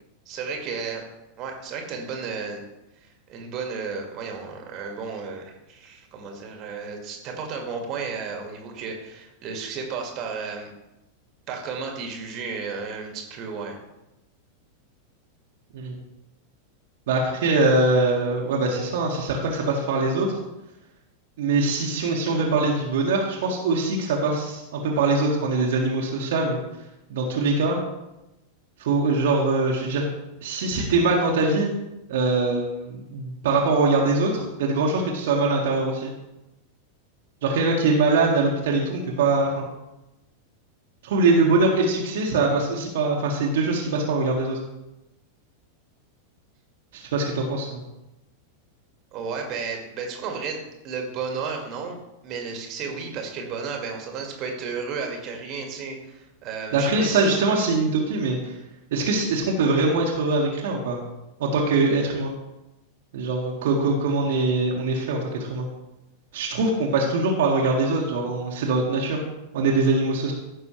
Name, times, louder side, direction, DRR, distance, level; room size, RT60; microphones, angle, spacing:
voice 1, 0.3-1.0 1.4-2.6 3.0-10.7 11.5-13.8 49.1-57.4, right 5 dB, 35° right, 2 dB, 1.9 m, -33 dB
voice 2, 17.1-20.4 21.4-26.6 27.1-27.8 28.8-30.1 30.4-31.7 32.1-36.1 37.4-39.6 41.0-44.6 46.9-47.8 56.7-58.6 58.9-61.0 61.4-62.3 63.1-65.6 66.3-69.2 69.5-70.3, right 3 dB, 55° right, -2 dB, 1.7 m, -23 dB
15.5 x 6.0 x 3.2 m, 0.96 s
figure-of-eight pair, 90°, 0 cm